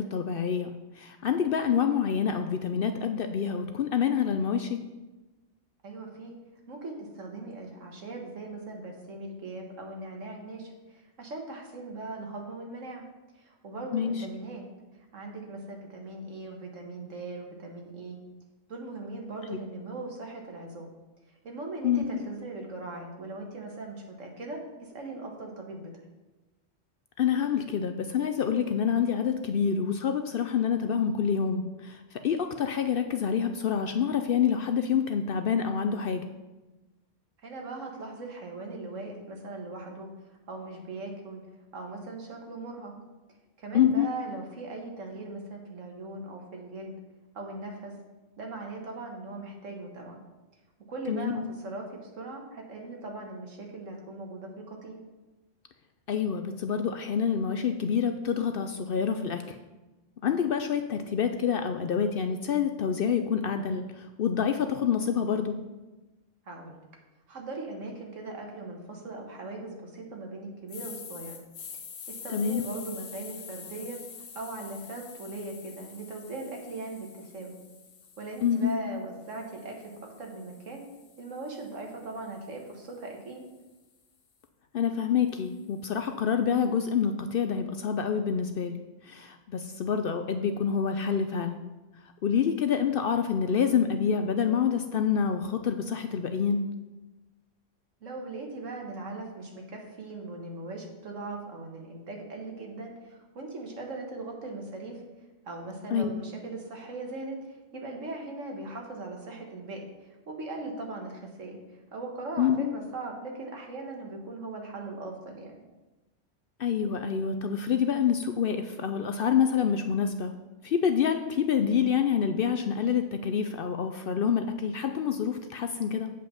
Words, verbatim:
طبيعية. عندك بقى أنواع معينة أو فيتامينات أبدأ بيها وتكون أمان للمواشي؟ أيوة فيه. ممكن تستخدمي أعشاب زي مثلا برسيم الجاف أو النعناع الناشف عشان تحسين بقى الهضم والمناعة. وبرضه ماشي. الفيتامينات، عندك مثلا فيتامين ايه وفيتامين د وفيتامين ايه، دول مهمين برضه طيب. للنمو وصحة العظام. المهم ان انت مم. تلتزمي بالجرعات، ولو انت مثلا مش متأكدة اسألي الأفضل طبيب بيطري. أنا هاعمل كده، بس أنا عايزة أقول لِك إن أنا عندي عدد كبير وصعب بصراحة إن أنا أتابعهم كل يوم، فإيه أكتر حاجة أركّز عليها بسرعة عشان أعرف يعني لو حد فيهم كان تعبان أو عنده حاجة؟ هنا بقى هتلاحظي الحيوان اللي واقف مثلا لوحده أو مش بياكل، أو مثلا شكله مرهق. كمان اهم. بقى لو في أي تغيير مثلا في العيون أو في الجلد أو النفس، ده معناه طبعا ان هو محتاج متابعة. وكل بقى ما تمام. تتصرفي بسرعة هتقللي طبعا المشاكل اللي هتكون موجودة في القطيع. أيوه، بس برضه أحيانًا المواشي الكبيرة بتضغط على الصغيرة في الأكل، وعندِك بقى شوية ترتيبات كده أو أدوات يعني تساعد التوزيع يكون أعدل والضعيفة تاخد نصيبها برضه؟ هقولك، حضري أماكن كده أكل منفصلة أو حواجز بسيطة ما بين الكبيرة والصغيرة. استخدمي تمام. برضو مخارج فردية أو علافات طولية كده لتوزيع الأكل يعني بالتساوي. ولو انت اهم. بقى وزعتي الأكل في أكتر من مكان، المواشي الضعيفة طبعا هتلاقي فرصتها أكيد. أنا فاهماكِ، وبصراحة قرار بيع جزء من القطيع ده هيبقى صعب أوي بالنسبة لي، بس برضه أوقات بيكون هو الحل فعلًا. قولي لي كده إمتى أعرف إن لازم أبيع بدل ما أقعد أستنى وأخاطر بصحة الباقيين؟ لو لقيتي بقى ان العلف مش مكفي وان المواشي بتضعف او ان الانتاج قل جدا، وانتي مش قادرة ان انت تغطي المصاريف، او مثلا لو أيوه. المشاكل الصحية زادت، يبقى البيع هنا بيحافظ على صحة الباقي وبيقلل طبعا الخسائر. هو قرار على فكرة اهم. صعب، لكن احيانا بيكون هو الحل الافضل يعني. أيوه، أيوه. طب افرضي بقى إن السوق واقف أو الأسعار مثلًا مش مناسبة، في بديل في بديل يعني عن البيع عشان أقلل التكاليف أو أوفّر لهم الأكل لحد ما الظروف تتحسن كده؟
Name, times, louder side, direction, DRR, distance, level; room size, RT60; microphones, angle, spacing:
voice 1, 0.0-4.8 13.9-14.3 21.8-22.0 27.2-36.3 43.7-44.1 51.1-51.5 56.1-59.6 60.2-65.5 72.3-72.7 78.4-78.8 84.7-88.8 89.0-91.6 92.2-96.6 105.9-106.2 112.4-112.7 116.6-120.3 120.6-126.1, left 7 dB, 60° left, 7 dB, 0.6 m, -27 dB
voice 2, 5.8-6.4 6.7-13.0 13.3-14.6 15.1-18.2 18.7-20.9 21.4-25.9 37.4-40.1 40.5-41.4 41.7-42.9 43.6-46.9 47.3-47.9 48.4-50.2 50.9-55.0 66.5-66.8 67.3-71.4 72.1-74.0 74.4-77.5 78.2-79.9 80.2-80.8 81.2-83.5 98.0-105.0 105.5-115.6, right 2 dB, 80° right, 1 dB, 1.8 m, -39 dB
sound 1, 70.7-78.7 79.2-83.4, left 6 dB, 80° left, 1.2 m, -47 dB
8.5 x 5.2 x 5.6 m, 1.1 s
omnidirectional pair, 1.3 m